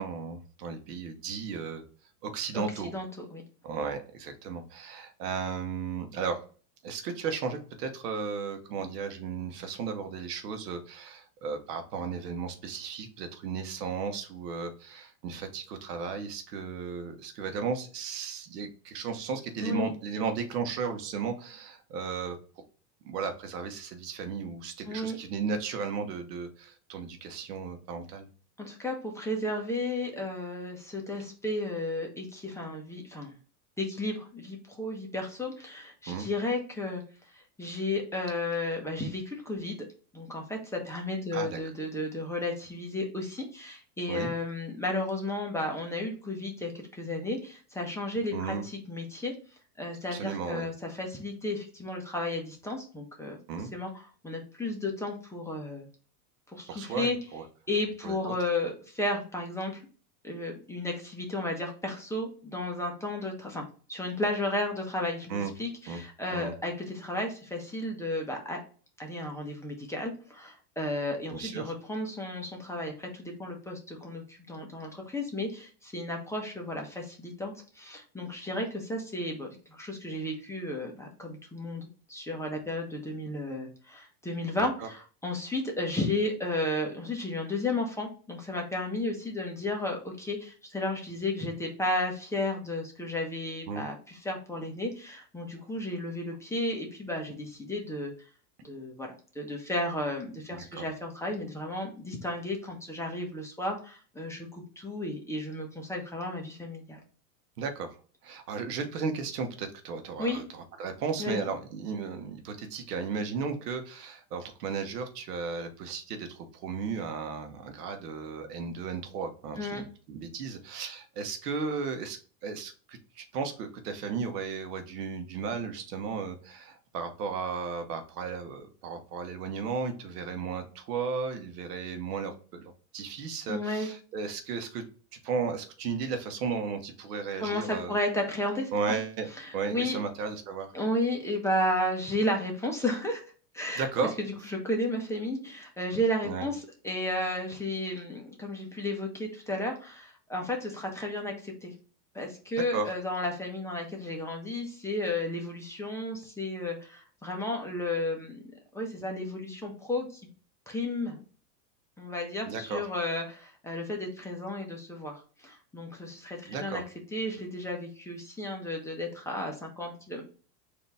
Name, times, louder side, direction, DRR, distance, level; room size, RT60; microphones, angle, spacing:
voice 1, 0.0-1.8 2.2-2.9 3.6-6.4 6.8-22.4 23.0-28.3 36.1-36.3 41.3-41.6 44.1-44.3 48.3-48.6 50.1-50.7 53.5-53.7 56.7-57.4 58.0-58.3 65.3-65.5 65.9-66.0 66.3-66.5 71.3-71.7 84.6-84.9 93.7-93.8 95.6-95.7 100.5-100.9 107.6-108.0 108.2-134.8 135.2-138.0 138.7-139.3 139.5-140.7 143.8-144.2 146.2-146.5 152.6-152.9 162.5-162.9 166.5-166.8, right 5 dB, 80° right, 7 dB, 1.1 m, -35 dB
voice 2, 2.9-3.4 19.6-19.9 24.9-25.2 28.6-33.3 33.8-37.0 37.3-39.9 40.1-49.3 49.8-53.4 53.7-53.9 54.2-55.9 56.5-57.2 57.7-59.8 60.2-63.6 63.9-68.6 69.0-98.1 98.6-107.0 110.2-110.4 111.2-111.4 119.6-119.8 133.5-133.9 137.4-138.7 139.4-140.0 140.7-143.2 143.5-143.9 144.6-151.7 152.1-158.4 158.7-160.2 160.7-161.2 162.0-166.8 167.1-170.2, left 1 dB, 5° left, 0 dB, 0.9 m, -33 dB
4.2 x 2.8 x 3.4 m, 0.39 s
hypercardioid pair, 115°, 47 cm